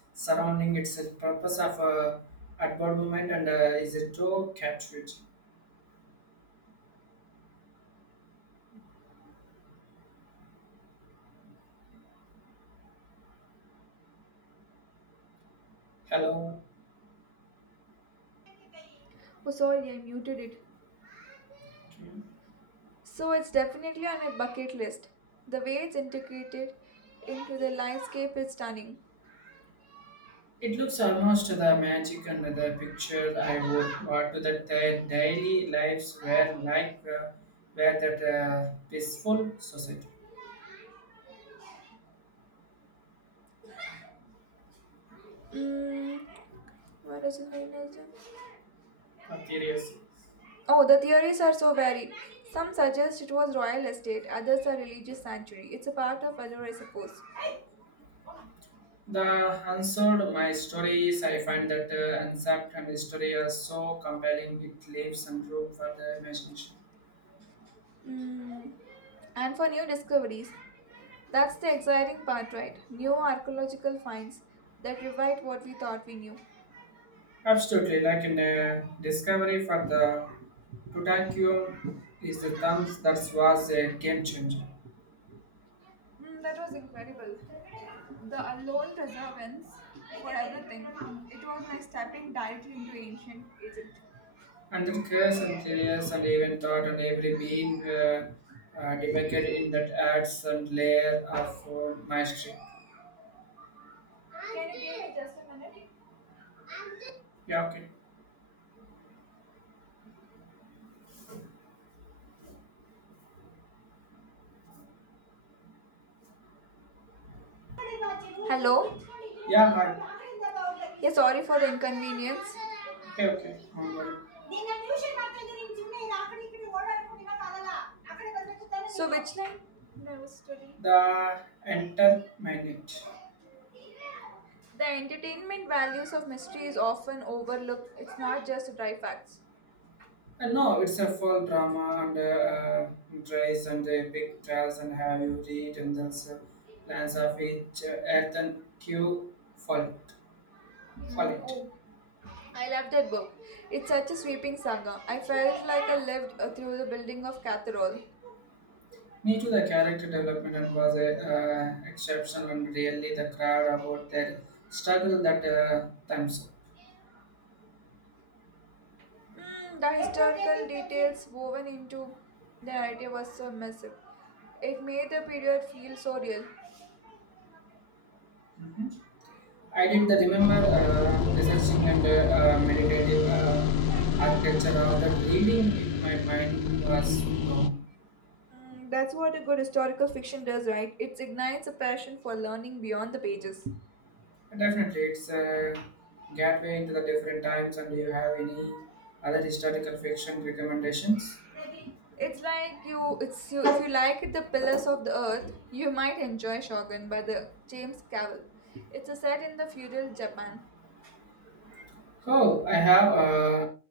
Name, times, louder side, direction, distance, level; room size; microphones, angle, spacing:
voice 1, 0.2-2.1 2.6-5.0 16.1-16.6 22.0-22.2 30.6-37.3 37.8-40.0 49.3-49.9 59.1-66.7 77.4-80.2 80.9-81.7 82.2-84.7 94.7-98.2 98.7-102.5 107.5-107.8 111.3-111.4 119.5-120.0 123.2-124.1 130.8-133.0 140.4-146.4 146.9-148.5 148.9-149.2 149.7-149.9 151.2-151.4 159.2-164.4 164.7-166.4 178.6-178.9 179.7-183.7 184.2-187.8 194.5-195.8 196.3-198.7 199.2-201.3 203.0-203.1 203.6-203.8 204.7-204.8 205.4-205.5 212.3-213.6, right 3 dB, 30° right, 3.1 m, -28 dB
voice 2, 19.4-20.5 21.0-21.8 23.1-25.0 25.5-26.7 27.2-29.0 29.4-29.6 29.9-30.4 32.8-33.1 33.3-34.1 35.3-35.4 36.2-36.5 39.8-39.9 40.3-41.9 43.6-44.1 45.1-46.4 47.0-48.6 49.2-49.9 50.4-57.6 58.3-58.4 68.0-74.4 74.8-76.9 78.6-78.7 79.8-80.0 80.9-81.0 81.8-82.0 82.3-82.7 85.3-85.4 86.2-96.1 97.3-98.1 98.7-99.6 101.3-101.5 102.2-104.0 104.3-105.8 106.6-107.1 117.8-119.6 120.1-123.2 123.8-129.6 130.0-130.8 133.0-134.4 134.7-139.2 146.8-146.9 150.6-151.6 152.2-158.3 159.1-159.2 166.8-166.9 169.3-172.1 172.6-177.2 179.6-179.7 179.9-180.0 181.2-182.2 183.9-185.2 188.5-193.7 195.7-195.9 196.2-196.4 198.1-198.8 201.6-208.4 208.7-210.6 211.0-211.1 211.7-211.9, right 3 dB, 50° right, 1.1 m, -32 dB
sound 1, 180.4-187.7, left 8 dB, 75° left, 2.0 m, -27 dB
15.5 x 7.5 x 3.0 m
omnidirectional pair, 3.4 m